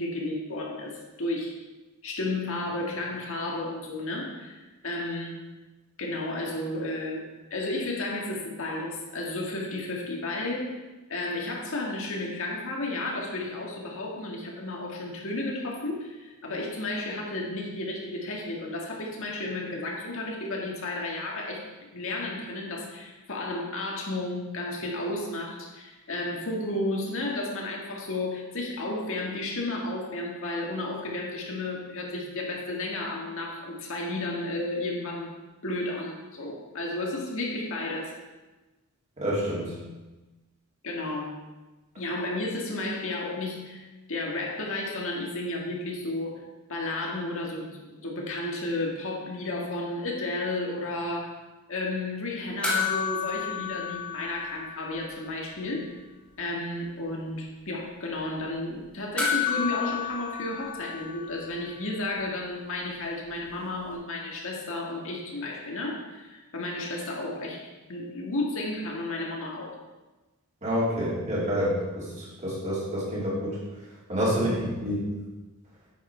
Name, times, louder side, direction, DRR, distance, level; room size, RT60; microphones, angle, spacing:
voice 1, 0.0-1.5 2.0-5.4 6.0-7.3 7.5-10.8 11.1-21.6 21.9-35.3 35.6-38.1 40.8-41.3 42.0-46.4 46.7-51.3 51.7-55.9 56.4-67.6 67.9-69.7 74.2-74.5, left 2 dB, 60° left, -1 dB, 1.9 m, -32 dB
voice 2, 39.2-39.7 70.6-73.6 74.1-75.0, equal, 30° right, -6 dB, 3.0 m, -28 dB
sound 1, 52.6-55.3 55.5-55.6 59.2-61.8 63.9-64.0, left 6 dB, 5° left, 2.1 m, -31 dB
9.2 x 7.9 x 4.5 m, 1.2 s
head